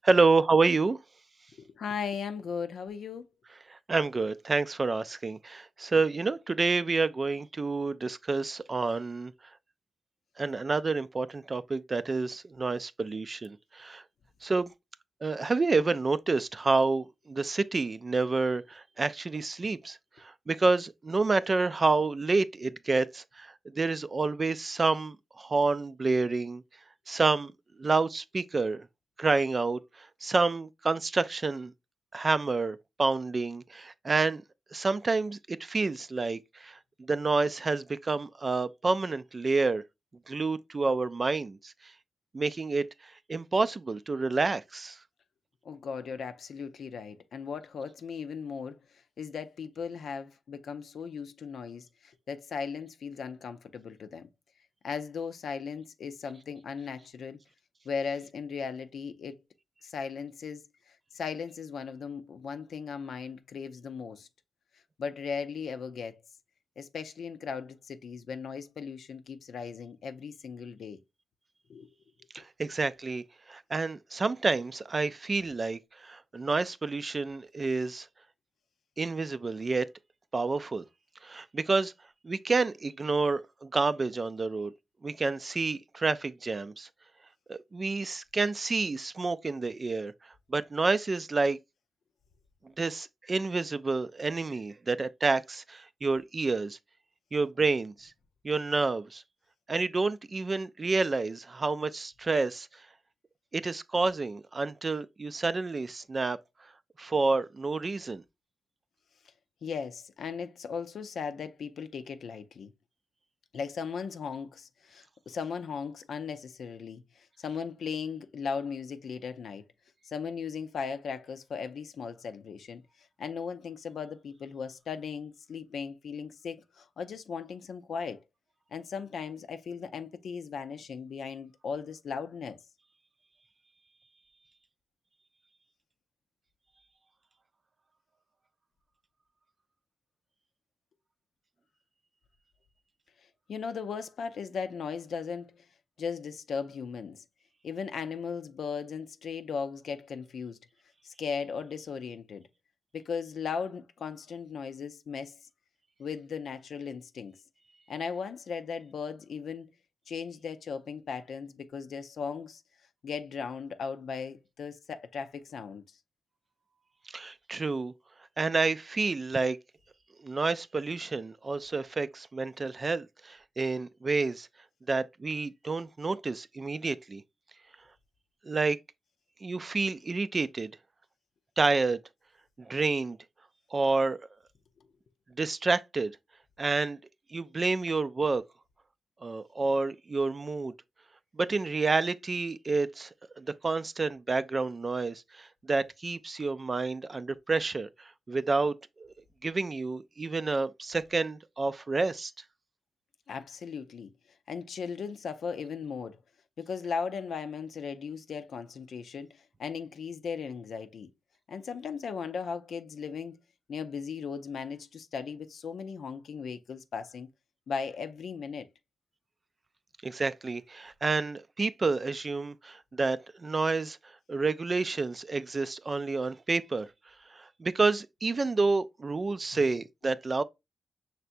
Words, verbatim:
Hello, how are you? Hi, I'm good. How are you? I'm good. Thanks for asking. So, you know, today we are going to discuss on an, another important topic that is noise pollution. So, uh, have you ever noticed how the city never actually sleeps? Because no matter how late it gets, there is always some horn blaring, some loudspeaker crying out, some construction hammer pounding, and sometimes it feels like the noise has become a permanent layer glued to our minds, making it impossible to relax. Oh God, you're absolutely right. And what hurts me even more is that people have become so used to noise that silence feels uncomfortable to them, as though silence is something unnatural, whereas in reality, it silences silence is one of the one thing our mind craves the most, but rarely ever gets, especially in crowded cities where noise pollution keeps rising every single day. Exactly. And sometimes I feel like noise pollution is invisible yet powerful because we can ignore garbage on the road, we can see traffic jams, uh, we s- can see smoke in the air, but noise is like this invisible enemy that attacks your ears, your brains, your nerves, and you don't even realize how much stress it is causing until you suddenly snap for no reason. Yes, and it's also sad that people take it lightly. Like someone's honks, someone honks unnecessarily, someone playing loud music late at night, someone using firecrackers for every small celebration, and no one thinks about the people who are studying, sleeping, feeling sick, or just wanting some quiet. And sometimes I feel the empathy is vanishing behind all this loudness. You know, the worst part is that noise doesn't just disturb humans. Even animals, birds, and stray dogs get confused, scared, or disoriented because loud, constant noises mess with the natural instincts. And I once read that birds even change their chirping patterns because their songs get drowned out by the sa- traffic sounds. True, and I feel like noise pollution also affects mental health in ways that we don't notice immediately. Like you feel irritated, tired, drained, or distracted, and you blame your work uh, or your mood. But in reality, it's the constant background noise that keeps your mind under pressure without giving you even a second of rest. Absolutely. And children suffer even more because loud environments reduce their concentration and increase their anxiety. And sometimes I wonder how kids living near busy roads manage to study with so many honking vehicles passing by every minute. Exactly. And people assume that noise regulations exist only on paper because even though rules say that loud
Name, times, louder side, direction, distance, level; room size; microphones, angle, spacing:
voice 1, 0.0-1.0 3.7-9.3 10.4-14.0 14.4-14.7 15.2-26.6 27.1-27.5 27.8-28.9 29.2-31.7 32.1-34.4 34.7-39.8 40.3-41.9 42.3-45.0 72.3-73.2 73.5-78.1 79.0-79.9 80.3-80.8 81.2-81.9 82.2-84.7 85.0-86.9 87.5-90.1 90.5-91.6 92.8-96.8 97.3-98.1 98.4-99.2 99.7-102.7 103.5-106.4 107.0-108.2 167.1-167.9 168.4-169.6 170.2-174.5 174.9-177.2 178.4-178.8 179.4-180.7 181.6-182.0 182.6-183.2 183.7-184.2 185.4-186.1 186.6-187.0 187.3-188.4 189.2-190.7 191.4-193.1 193.4-199.1 199.4-202.3 220.0-224.0 224.3-226.9 227.3-230.4, right 3 dB, 40° right, 0.4 m, -29 dB
voice 2, 1.5-3.3 45.6-48.8 49.2-54.3 54.8-57.4 57.8-59.4 59.8-64.3 65.0-66.2 66.8-71.0 71.7-71.9 109.6-112.7 113.5-119.6 120.0-122.8 123.2-128.2 128.7-132.6 143.5-145.6 146.0-147.2 147.6-150.6 151.0-152.4 152.9-155.4 156.0-157.4 157.9-159.7 160.1-162.6 163.0-165.8 203.3-204.1 204.5-206.2 206.6-211.1 211.5-213.4 213.7-217.3 217.7-218.7 229.5-229.6, left 6 dB, 80° left, 0.5 m, -37 dB
5.7 x 3.3 x 2.6 m
cardioid pair, 65°, 0 cm